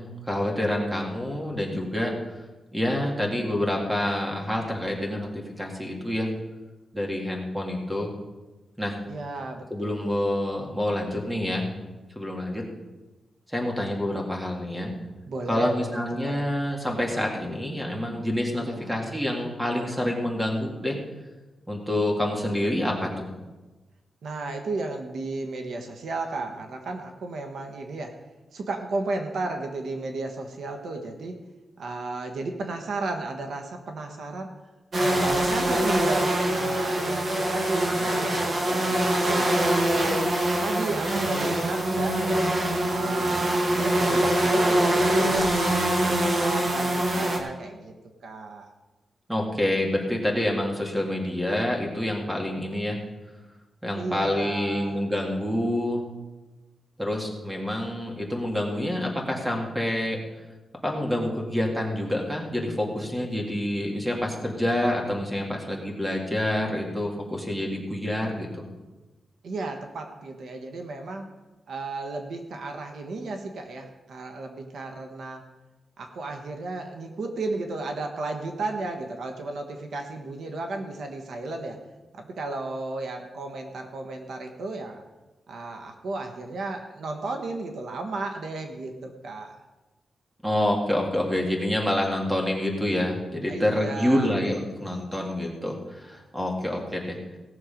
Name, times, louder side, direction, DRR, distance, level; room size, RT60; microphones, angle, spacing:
voice 1, 0.0-2.4 2.7-6.3 6.9-8.1 8.8-9.0 9.7-11.7 12.2-12.6 13.5-14.9 15.5-21.0 21.7-23.3 49.3-53.0 53.8-56.1 57.0-60.2 60.8-68.6 90.4-97.2, left 1 dB, 5° right, 0 dB, 2.0 m, -27 dB
voice 2, 9.1-10.1 15.3-16.7 18.6-19.1 24.2-28.1 28.5-31.4 31.8-34.5 35.0-40.2 40.6-42.3 42.9-47.9 48.2-48.7 53.9-55.0 69.4-71.3 71.7-75.4 76.0-81.8 82.1-85.0 85.5-89.6 93.5-94.4, right 3 dB, 70° right, 4 dB, 1.3 m, -34 dB
sound 1, 34.9-47.4, right 1 dB, 40° right, 1.7 m, -24 dB
17.5 x 6.6 x 5.2 m, 1.1 s
wide cardioid pair, 160°, 0 cm